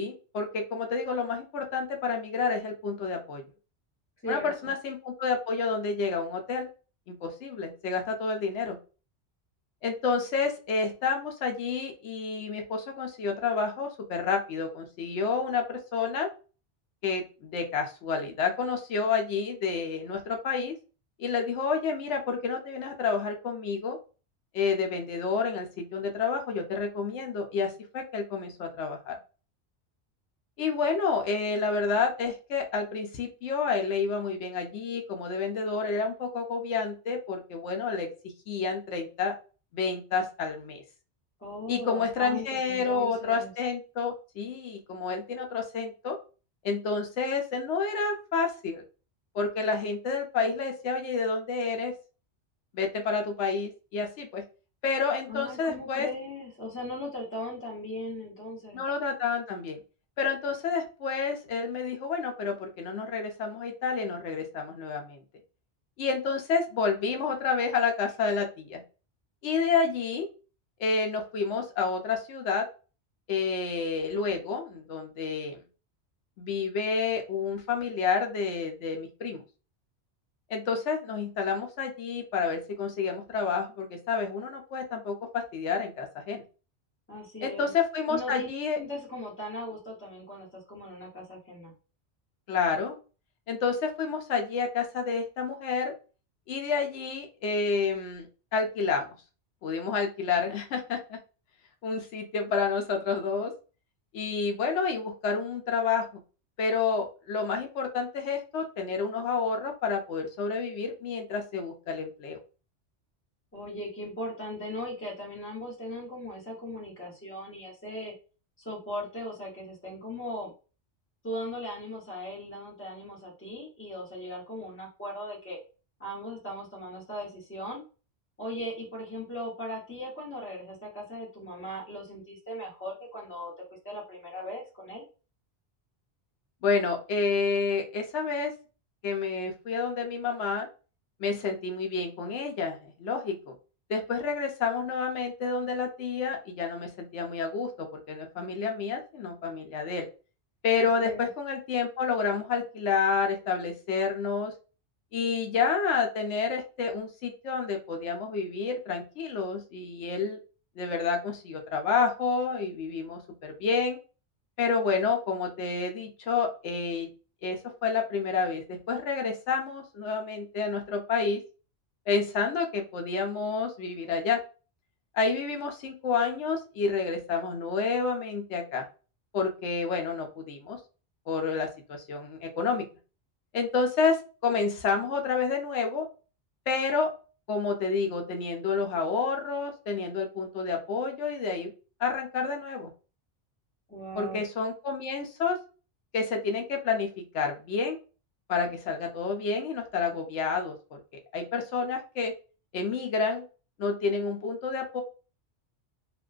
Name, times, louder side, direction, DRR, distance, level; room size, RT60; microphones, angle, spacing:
voice 1, 0.0-3.4 4.3-6.7 7.1-8.8 9.8-16.3 17.0-20.8 21.2-24.0 24.5-29.1 30.6-38.1 38.5-39.3 39.7-40.8 41.7-46.2 46.6-48.8 49.3-51.9 52.7-54.4 54.8-56.1 58.7-59.8 60.2-65.2 66.0-68.8 69.4-70.3 70.8-72.7 73.3-75.6 76.4-79.4 80.5-86.4 87.4-88.8 92.5-93.0 93.5-95.9 96.5-98.3 98.5-99.1 99.6-101.2 101.8-103.5 104.1-106.1 106.6-112.4 136.6-138.5 139.0-140.7 141.2-143.6 143.9-150.1 150.6-154.5 155.1-160.4 160.8-164.0 164.6-167.1 167.4-171.4 172.1-174.4 175.1-178.9 179.3-180.8 181.3-182.9 183.5-186.1 186.7-187.1 187.5-191.7 192.0-192.9 194.1-195.6 196.1-198.0 198.5-201.0 201.3-202.3 202.7-203.5 203.8-205.0, left 5 dB, 85° left, 3 dB, 0.9 m, -29 dB
voice 2, 4.2-4.7 41.4-43.5 55.3-58.8 87.1-87.7 88.1-88.5 88.8-91.7 113.5-118.1 118.6-120.5 121.2-125.6 126.0-127.8 128.4-133.5 133.8-135.0 150.7-151.3 193.9-194.4, left 1 dB, 15° left, -4 dB, 0.8 m, -38 dB
2.4 x 2.2 x 2.3 m, 0.35 s
omnidirectional pair, 1.2 m